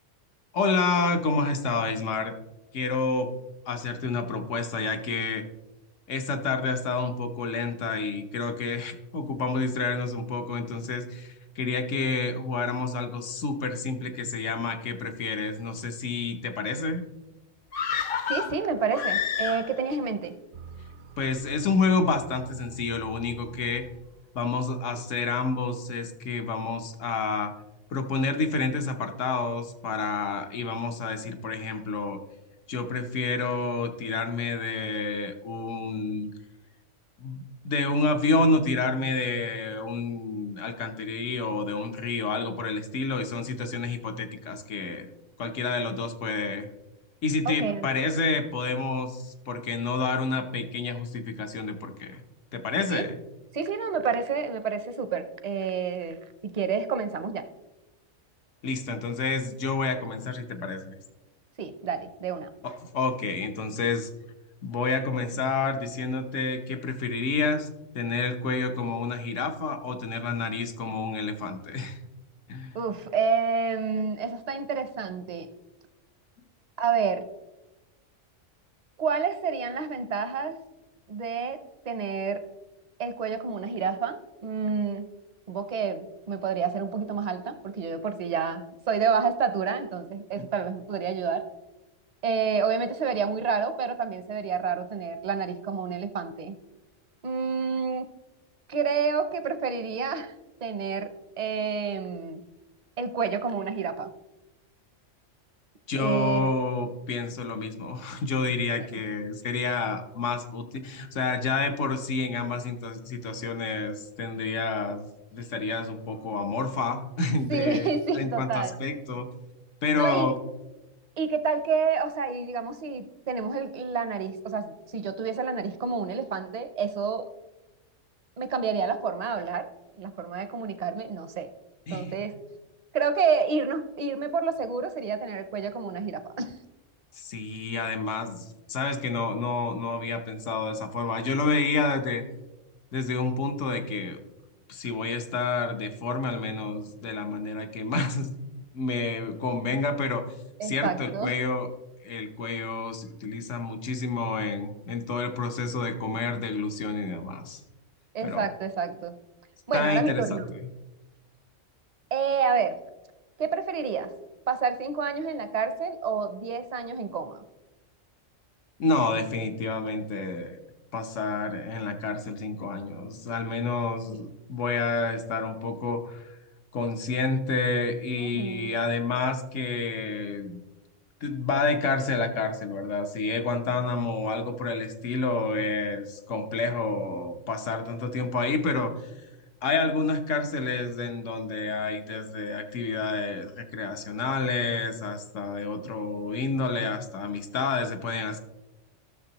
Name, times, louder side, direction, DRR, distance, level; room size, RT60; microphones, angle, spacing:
voice 1, 0.5-2.3 2.7-3.3 3.7-5.4 6.1-17.0 21.2-23.8 24.3-27.5 27.9-32.2 32.7-36.3 37.2-45.1 45.4-46.7 47.2-52.2 52.5-53.2 58.6-61.0 62.6-64.1 64.6-67.7 67.9-72.0 72.5-72.8 90.4-90.5 105.9-117.9 118.1-119.3 119.8-120.4 131.9-132.1 137.1-142.2 142.9-144.2 144.7-148.4 148.7-150.2 150.6-151.7 152.0-157.6 158.2-158.4 159.7-160.4 168.8-170.6 170.9-176.4 176.7-180.6 181.2-189.1 189.6-198.4, left 4 dB, 75° left, 7 dB, 1.2 m, -29 dB
sound 1, 17.7-20.0 20.2-20.3, left 8 dB, 55° left, 0.8 m, -29 dB
voice 2, 18.3-20.3 47.4-47.9 52.9-53.1 53.5-57.4 61.6-62.5 72.7-75.5 76.8-77.2 79.0-80.6 81.1-81.6 81.8-82.4 83.0-85.1 85.5-91.4 92.2-96.5 97.2-98.1 98.7-100.3 100.6-101.1 101.4-102.4 103.0-104.1 106.0-106.5 117.5-118.8 119.9-120.3 121.2-127.2 128.4-129.7 130.0-131.5 131.9-132.3 132.9-136.6 150.6-151.4 158.1-159.2 159.7-160.5 162.1-162.8 163.4-164.1 164.5-167.4 174.1-174.2 178.2-178.7, right 5 dB, 45° right, 10 dB, 0.5 m, -29 dB
sound 2, 20.5-24.3, right 5 dB, 80° right, 0.9 m, -46 dB
13.0 x 6.8 x 2.9 m, 1.0 s
omnidirectional pair, 1.3 m